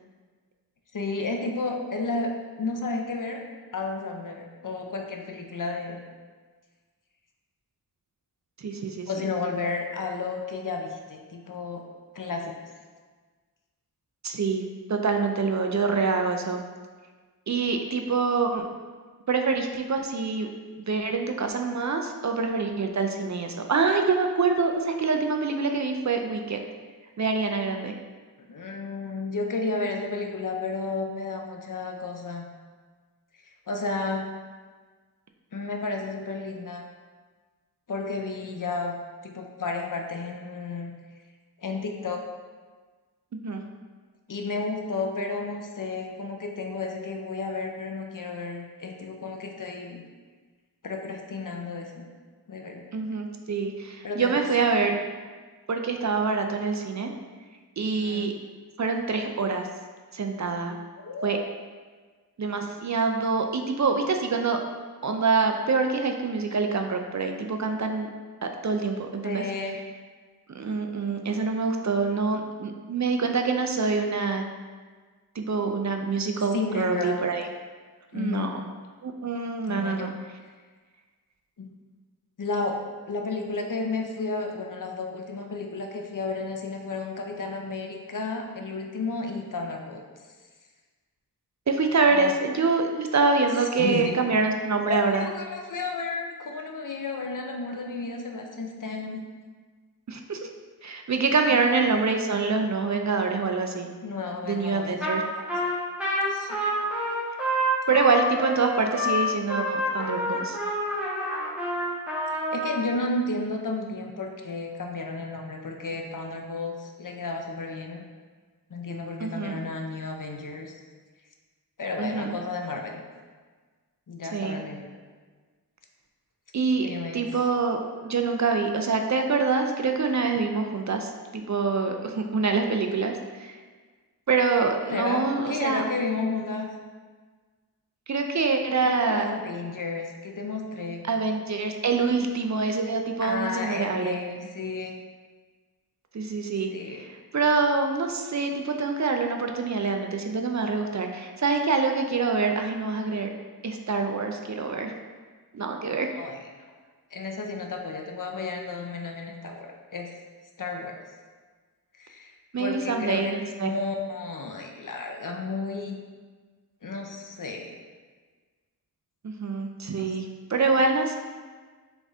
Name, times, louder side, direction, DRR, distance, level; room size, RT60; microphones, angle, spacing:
voice 1, 0.9-2.3 2.6-3.4 3.7-6.0 9.1-11.8 12.1-12.5 28.5-32.5 33.4-34.3 35.5-36.9 37.9-39.0 39.2-40.9 41.6-42.3 44.3-50.0 50.8-52.1 52.5-52.8 54.0-54.3 58.0-58.3 60.9-61.5 69.2-69.8 76.5-77.3 78.1-78.6 79.7-80.2 81.6-81.7 82.4-82.8 83.1-90.0 92.1-92.4 93.8-94.2 94.9-99.2 104.0-105.0 105.3-105.4 106.3-106.6 112.4-118.0 118.7-120.7 121.8-123.0 124.1-124.9 126.8-127.3 134.9-136.7 138.8-141.0 143.2-145.0 146.7-147.0 156.2-156.7 157.1-160.1 160.6-161.0 162.0-163.3 163.6-166.0 166.8-167.7 170.0-170.1, left 3 dB, 55° left, 2 dB, 0.6 m, -32 dB
voice 2, 8.6-9.1 14.2-14.6 14.9-16.6 17.5-18.6 19.3-20.5 20.8-26.6 27.2-27.9 43.4-43.6 52.9-55.0 55.7-57.1 57.8-58.3 58.8-59.7 60.1-60.8 61.2-61.4 62.4-64.6 65.0-68.1 68.4-69.4 70.5-74.4 75.4-77.5 78.1-78.6 79.0-80.1 91.7-95.3 100.1-100.4 100.8-103.9 104.4-105.2 107.9-110.6 119.2-119.6 122.0-122.4 124.3-124.6 126.5-133.6 134.3-135.8 138.1-139.2 141.1-144.4 146.1-153.3 153.6-154.9 155.5-156.1 162.5-163.7 169.2-171.1, right 4 dB, 45° right, 4 dB, 0.4 m, -25 dB
Trumpet, 105.0-105.2 105.5-112.9, equal, 5° right, 1.1 m, -28 dB
4.0 x 3.5 x 3.5 m, 1.4 s
wide cardioid pair, 50°, 39 cm